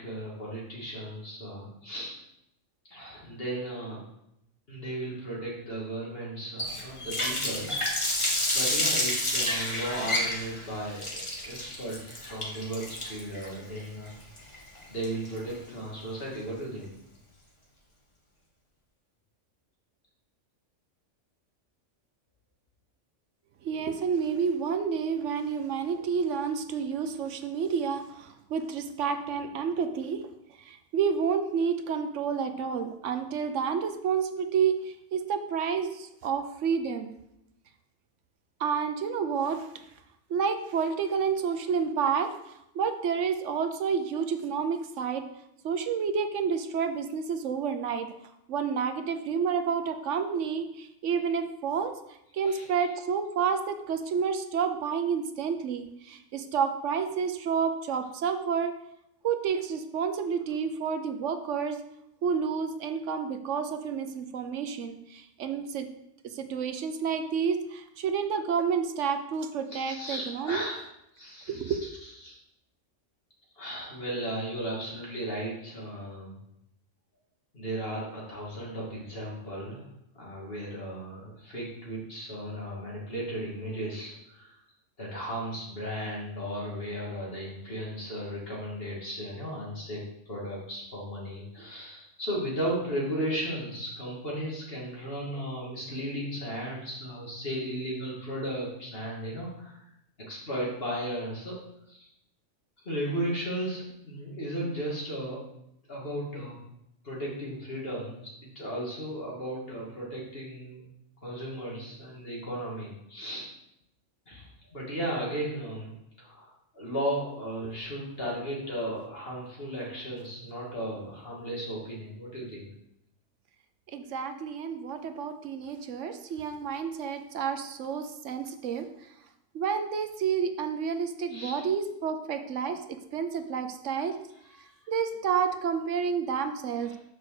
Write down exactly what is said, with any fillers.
uh, politicians, uh, then uh, they will protect the governments, uh, not the people. But yeah, if uh, law are made by expert from legal speed, uh, then uh, they will protect uh, society. What do you think? Yes, and maybe one day when humanity learns to use social media with respect and empathy, we won't need control at all. Until then, responsibility is the price of freedom. And you know what? Like political and social impact, but there is also a huge economic side. Social media can destroy businesses overnight. One negative rumor about a company, even if false, can spread so fast that customers stop buying instantly. Stock prices drop, jobs suffer. Who takes responsibility for the workers who lose income because of your misinformation? In sit- situations like these, shouldn't the government step to protect the economy? Well, uh, you're absolutely right. Uh, there are a thousand of example uh, where uh, fake tweets or uh, manipulated images that harms brand, or where uh, the influencer recommended you know unsafe products for money. So without regulations, companies can run uh, misleading ads, uh, sell illegal products, and you know exploit buyers. So regulations mm, isn't just uh, about uh, protecting freedoms; it's also about uh, protecting consumers and the economy. But yeah, again, um, law uh, should target uh, harmful actions, not uh, harmless opinion. What do you think? Exactly, and what about teenagers? Young mindsets are so sensitive. When they see unrealistic bodies, perfect lives, expensive lifestyles, they start comparing themselves.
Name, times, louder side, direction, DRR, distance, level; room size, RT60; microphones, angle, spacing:
voice 1, 0.0-2.1 2.9-4.0 4.7-8.1 8.5-14.1 14.9-16.9 25.9-26.0 52.4-52.6 69.7-70.8 71.1-71.8 72.2-72.3 73.6-76.4 77.5-79.9 80.2-84.6 85.0-99.9 100.3-101.6 101.9-102.1 102.8-105.4 105.9-106.6 107.0-110.8 111.2-113.5 114.3-115.9 116.2-122.7 131.3-131.5 134.6-134.7 136.8-136.9, right 1 dB, 50° left, -4 dB, 2.6 m, -35 dB
Water tap faucet, 6.6-15.5, left 1 dB, 25° left, 1.5 m, -30 dB
voice 2, 23.6-30.2 30.6-37.1 38.6-39.7 40.3-45.2 45.6-48.1 48.5-51.9 52.3-58.7 59.2-61.8 62.2-65.9 66.3-70.7 71.5-71.8 123.9-128.9 129.5-134.2 134.9-137.0, right 6 dB, 75° right, 8 dB, 1.0 m, -30 dB
6.6 x 5.1 x 6.6 m, 0.81 s
omnidirectional pair, 1.3 m